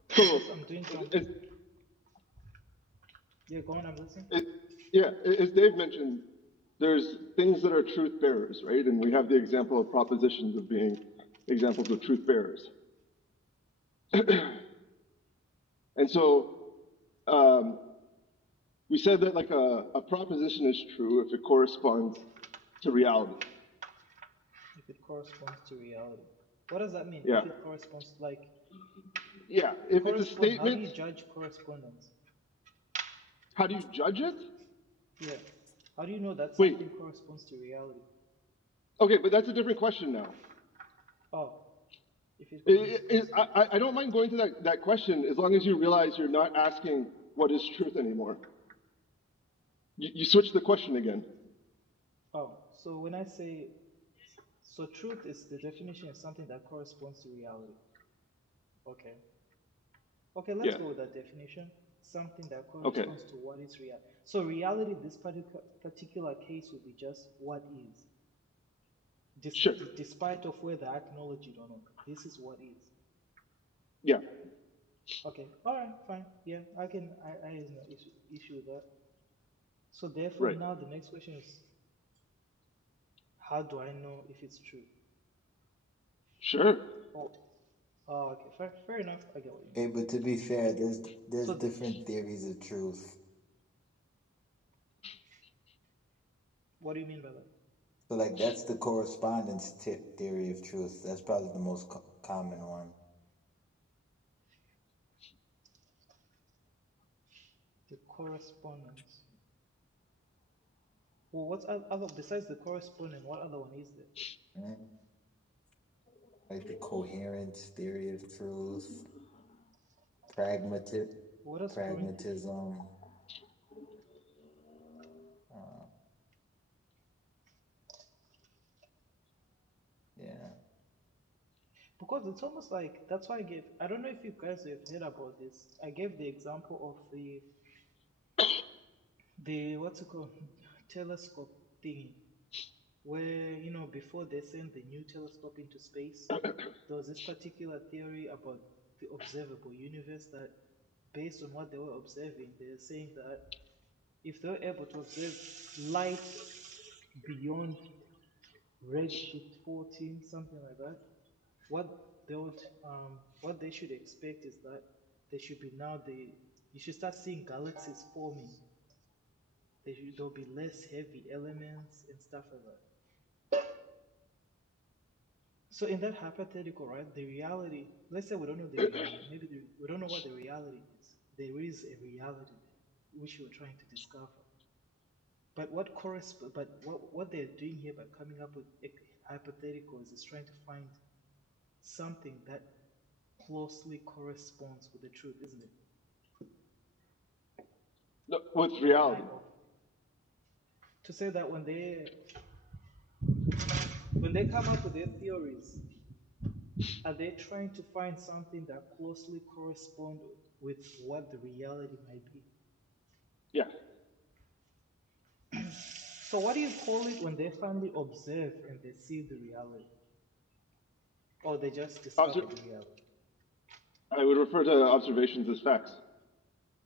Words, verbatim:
I'm doing something. Yeah, go on, I'm listening. It, yeah, as Dave mentioned, there's things that are truth bearers, right? And we have the example of propositions of being examples of truth bearers. And so um, we said that like a, a proposition is true if it corresponds to reality. If it corresponds to reality. What does that mean? Yeah. If it corresponds to like... Yeah, if it's a statement... How do you judge correspondence? How do you judge it? Yeah. How do you know that something Wait. corresponds to reality? Okay, but that's a different question now. Oh. If it it, it, I, I don't mind going to that, that question as long as you realize you're not asking what is truth anymore. You, you switch the question again. Oh, so when I say... So truth is the definition of something that corresponds to reality. Okay. Okay, let's yeah. go with that definition. Something that corresponds okay. to what is real. So reality, this particular particular case would be just what is. Dis sure. Despite of whether I acknowledge it or not, this is what is. Yeah. Okay. All right. Fine. Yeah. I can. I. I have no issue, issue with that. So therefore, right. now the next question is, how do I know if it's true? Sure. Oh. Oh, okay, fair, fair enough. I get what you mean. Hey, but to be fair, there's there's so, different theories of truth. What do you mean by that? So, like, that's the correspondence tip theory of truth. That's probably the most co common one. The correspondence. Well, what's other besides the corresponding? What other one is there? Mm. Like the coherence theory of truth, pragmatic, what is pragmatism. Uh, yeah. Because it's almost like, that's why I gave, I don't know if you guys have heard about this. I gave the example of the, the, what's it called, telescope thingy. Where, you know, before they sent the new telescope into space, there was this particular theory about the observable universe that, based on what they were observing, they were saying that if they were able to observe light beyond redshift fourteen, something like that, what they would, um, what they should expect is that there should be now the, you should start seeing galaxies forming. There should, there'll be less heavy elements and stuff like that. So in that hypothetical, right, the reality, let's say we don't know the reality, maybe the, we don't know what the reality is. There is a reality which we're trying to discover. But what corresponds, but what, what they're doing here by coming up with hypotheticals is trying to find something that closely corresponds with the truth, isn't it? No, with reality. To say that when they when they come up with their theories, are they trying to find something that closely corresponds with what the reality might be? Yeah. So what do you call it when they finally observe and they see the reality? Or they just discover Obser the reality? I would refer to observations as facts.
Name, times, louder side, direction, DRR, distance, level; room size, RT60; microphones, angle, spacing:
voice 1, 0.1-1.1 3.5-4.3 11.7-12.0 22.4-22.8 23.4-23.5 23.8-26.3 26.7-28.4 29.1-29.4 30.0-32.0 32.9-33.3 35.2-35.5 36.0-38.0 40.2-40.9 41.3-41.6 42.4-43.5 46.6-46.7 52.3-53.7 54.6-57.8 58.9-59.2 60.3-61.7 62.0-64.0 64.3-67.9 69.4-72.8 75.2-78.9 79.9-81.6 83.4-84.8 87.1-87.3 88.1-89.8 91.4-91.7 95.3-95.4 96.8-97.4 107.3-107.5 107.9-109.2 111.3-114.1 120.2-120.3 121.4-122.1 127.9-128.1 131.8-135.5 135.8-137.8 139.4-141.5 141.8-142.1 143.0-146.3 146.9-148.6 149.0-150.5 151.1-153.4 154.2-157.9 158.4-161.0 161.6-161.9 162.3-164.9 165.3-166.3 166.7-168.6 169.8-172.8 173.5-173.9 175.7-181.1 181.4-182.6 183.1-184.3 185.6-188.9 189.2-190.9 191.8-192.6 193.4-195.7 196.4-196.5 197.6-197.7 198.8-199.4 200.8-202.6 203.2-205.9 206.4-210.3 210.6-212.4 215.5-219.9 221.4-222.9 223.7-223.8, right 2 dB, 35° right, 9 dB, 1.1 m, -41 dB
voice 2, 0.9-1.2 4.3-4.4 4.9-6.2 6.8-11.0 11.5-12.6 14.1-14.6 16.0-16.4 17.3-17.8 18.9-22.1 22.8-23.3 27.2-27.4 29.5-30.0 30.4-30.8 33.6-34.3 36.6-36.7 39.0-40.3 42.7-47.1 47.4-48.4 50.0-51.2 60.6-60.8 62.9-63.1 69.5-69.7 74.0-74.2 75.1-75.2 80.4-80.5 86.4-86.8 95.0-95.1 114.2-114.3 116.7-117.0 118.7-119.2 123.3-123.4 123.8-123.9 138.4-138.6 142.5-142.7 146.3-146.7 147.2-147.3 149.2-149.3 178.8-179.2 180.1-180.2 184.0-184.1 198.3-199.3 213.5-213.7 222.2-222.4 224.1-225.8, left 3 dB, 30° left, 8 dB, 0.7 m, -27 dB
voice 3, 89.7-91.0 91.3-93.1 98.1-102.9 114.5-114.9 116.5-118.9 120.4-121.1 121.8-122.9 125.5-125.9 130.2-130.6, equal, 5° left, 1 dB, 1.6 m, -36 dB
23.5 x 21.0 x 8.3 m, 1.1 s
head